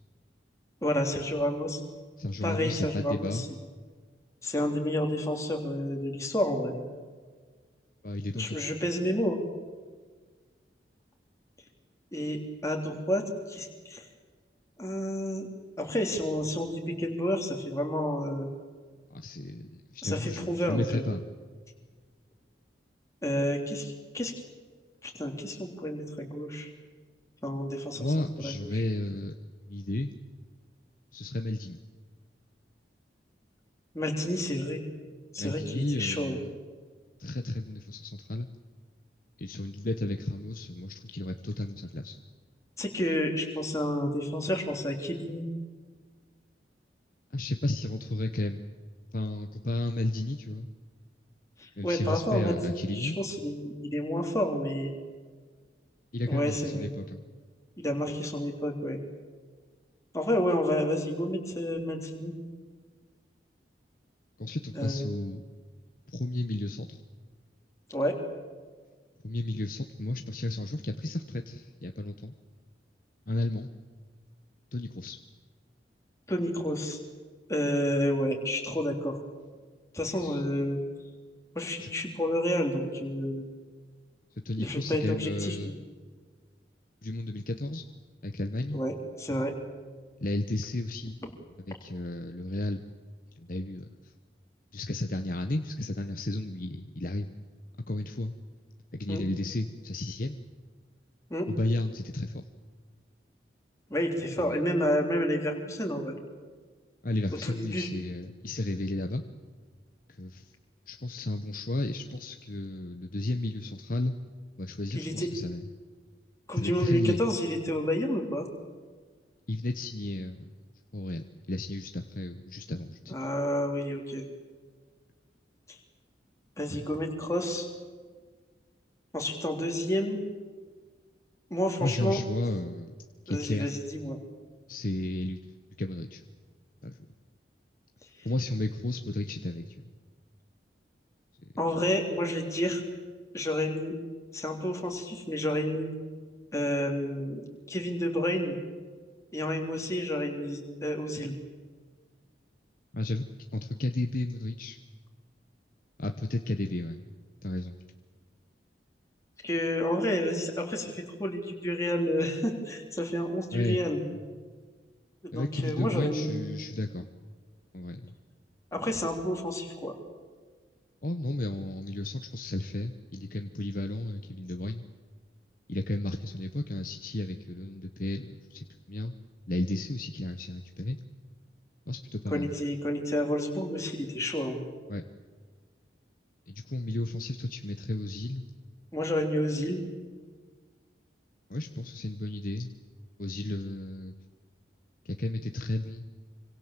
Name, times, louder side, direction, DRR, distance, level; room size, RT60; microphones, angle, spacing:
voice 1, 0.8-1.8 2.4-3.5 4.4-6.7 8.3-9.4 12.1-14.0 14.8-15.5 15.8-18.5 20.0-21.0 23.2-24.3 25.0-26.7 27.4-28.0 28.4-28.8 33.9-34.8 35.3-36.4 42.8-45.5 51.6-54.9 56.3-56.9 57.8-59.0 60.1-62.3 64.7-65.1 67.9-68.2 76.3-77.0 77.5-79.2 79.9-80.8 81.5-83.4 84.6-85.8 88.7-89.5 99.1-99.2 101.3-101.5 103.9-106.1 107.4-107.9 114.9-115.3 116.5-118.5 123.1-124.2 125.7-125.8 126.6-127.7 129.1-130.2 131.5-132.2 133.3-134.2 141.6-142.8 143.3-143.9 144.3-145.9 146.5-147.4 147.7-148.6 149.3-151.3 159.4-164.0 165.2-166.5 168.7-169.9 182.3-184.6 188.9-189.8, equal, 15° left, 1 dB, 3.4 m, -30 dB
voice 2, 2.2-3.4 8.0-8.7 19.1-21.2 27.9-29.3 29.7-30.1 31.1-31.8 35.4-36.5 37.2-38.5 39.4-42.2 47.3-48.6 49.1-50.7 51.8-53.2 56.1-57.2 64.4-65.4 66.1-67.0 69.2-72.3 73.3-73.7 74.7-75.2 80.2-80.4 81.8-81.9 84.3-85.7 87.0-87.8 88.2-88.8 90.2-91.2 91.6-92.9 93.4-94.1 94.7-97.4 97.9-98.3 98.9-100.4 101.5-102.5 104.4-104.6 107.0-109.2 110.1-110.5 110.9-114.2 114.6-115.6 116.5-117.2 119.5-120.5 120.9-123.1 131.8-132.9 133.3-133.8 134.7-136.2 136.8-137.0 138.2-139.8 152.9-154.8 156.0-157.0 157.4-157.7 163.5-163.8 165.3-167.0 167.7-168.1 171.0-174.9 175.7-179.1 179.5-181.0 181.9-182.5 184.9-185.0 186.5-188.5 191.5-192.7 193.2-194.1 195.0-196.1, left 2 dB, 50° left, 6 dB, 1.1 m, -33 dB
26.0 x 25.0 x 7.6 m, 1.5 s
head